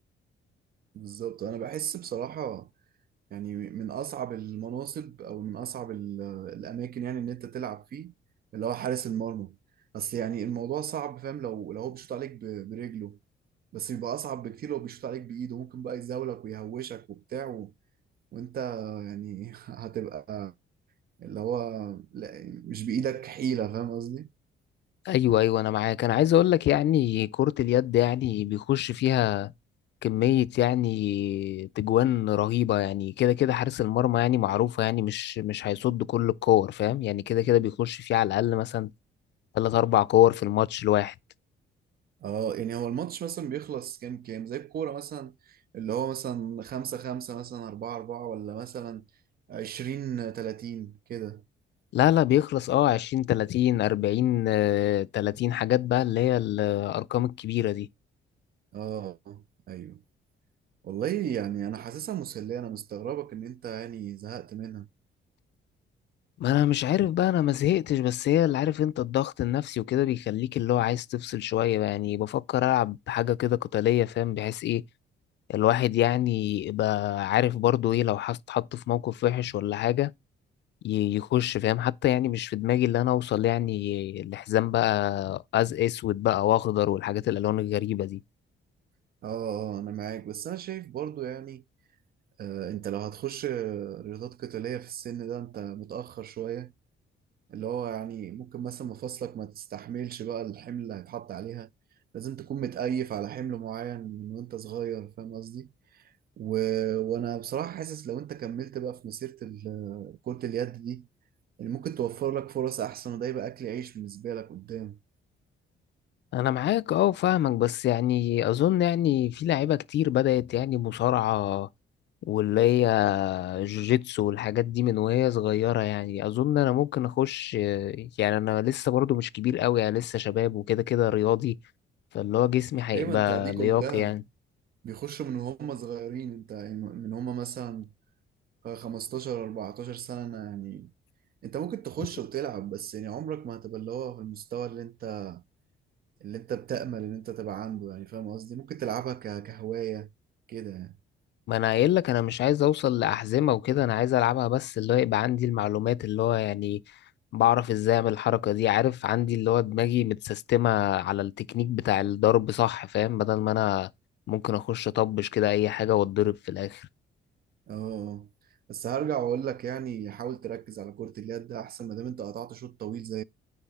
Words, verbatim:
بالظبط، انا بحس بصراحة يعني من اصعب المناصب او من اصعب ال- الاماكن يعني ان انت تلعب فيه اللي هو حارس المرمى. اصل يعني الموضوع صعب، فاهم؟ لو لو هو بيشوط عليك ب- برجله، بس بيبقى اصعب بكتير لو بيشوط عليك بايده. ممكن بقى يزاولك ويهوشك وبتاع و... وانت يعني هتبقى اللي هو لا، مش بايدك حيلة، فاهم قصدي؟ ايوه ايوه انا معاك. انا عايز اقول لك يعني كرة اليد يعني بيخش فيها كمية يعني تجوان رهيبة. يعني كده كده حارس المرمى يعني معروفة، يعني مش مش هيصد كل الكور، فاهم؟ يعني كده كده بيخش فيه على الأقل مثلا تلات أربع كور في الماتش الواحد. اه يعني هو الماتش مثلا بيخلص كام كام زي الكورة مثلا، اللي هو مثلا خمسة خمسة مثلا، أربعة أربعة، ولا مثلا عشرين تلاتين كده؟ لا لا بيخلص اه عشرين تلاتين أربعين آه، تلاتين، حاجات بقى اللي هي الأرقام الكبيرة دي. اه ايوه. والله يعني انا حاسسها مسلية، انا مستغربك ان انت يعني زهقت منها. ما انا مش عارف بقى، انا ما زهقتش، بس هي اللي عارف انت الضغط النفسي وكده بيخليك اللي هو عايز تفصل شوية بقى. يعني بفكر العب حاجة كده قتالية، فاهم؟ بحيث ايه الواحد يعني يبقى عارف برضو ايه لو حط حط في موقف وحش ولا حاجة ي- يخش، فاهم؟ حتى يعني مش في دماغي اللي انا اوصل يعني الحزام بقى از اسود بقى واخضر والحاجات الالوان الغريبة دي. اه اه انا معاك، بس انا شايف برضو يعني آه انت لو هتخش آه، رياضات قتالية في السن ده انت متأخر شوية. اللي هو يعني ممكن مثلا مفاصلك ما تستحملش بقى الحمل اللي هيتحط عليها. لازم تكون متأيف على حمل معين من وانت صغير، فاهم قصدي؟ و... وانا بصراحة حاسس لو انت كملت بقى في مسيرة ال- كرة اليد دي، يعني ممكن توفر لك فرص احسن، وده يبقى اكل عيش بالنسبة لك قدام. انا معاك اه فاهمك، بس يعني اظن يعني في لعيبة كتير بدأت يعني مصارعة واللي هي جوجيتسو والحاجات دي من وهي صغيرة. يعني اظن انا ممكن اخش. يعني انا لسه برضو مش كبير قوي، يعني لسه شباب وكده كده رياضي، فاللي هو جسمي ايوه انت هيبقى اديك لياقي قلتها، يعني. بيخشوا من وهم صغيرين. انت يعني من هم مثلا خمستاشر اربعتاشر سنة. أنا يعني انت ممكن تخش وتلعب، بس يعني عمرك ما هتبقى اللي هو في المستوى اللي انت اللي انت بتأمل ان انت تبقى عنده، يعني فاهم قصدي؟ ممكن تلعبها ك- كهواية كده يعني. ما انا قايل لك انا مش عايز اوصل لاحزمه وكده، انا عايز العبها بس اللي هو يبقى عندي المعلومات اللي هو يعني بعرف ازاي اعمل الحركه دي، عارف؟ عندي اللي هو دماغي متسيستمه على التكنيك بتاع الضرب صح، فاهم؟ بدل ما انا ممكن اخش اطبش كده اي حاجه واتضرب في الاخر. اه بس هرجع واقول لك يعني حاول تركز على كرة اليد احسن، ما دام انت قطعت شوط طويل زي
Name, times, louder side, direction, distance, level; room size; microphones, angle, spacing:
voice 1, 0.9-2.7 3.3-8.1 8.5-9.6 9.9-13.2 13.7-17.7 18.3-20.5 21.2-24.3 42.2-49.0 49.5-51.4 58.7-60.0 60.8-64.9 89.2-91.6 92.4-96.7 97.5-101.7 102.1-105.7 105.9-106.0 106.4-111.1 111.6-115.0 132.9-134.1 134.8-137.9 138.6-140.9 141.4-145.4 146.2-150.1 150.5-150.9 167.7-168.3 168.7-173.2, right 10 dB, 50° right, 0.4 m, -34 dB
voice 2, 25.1-29.5 30.0-38.9 39.5-41.1 51.9-57.9 66.4-74.8 75.5-80.1 80.8-88.2 116.3-121.7 122.3-131.6 132.1-134.2 151.5-156.8 157.3-163.9 164.3-166.9, left 13 dB, 65° left, 0.4 m, -25 dB
9.0 x 4.8 x 3.5 m
cardioid pair, 90°, 20 cm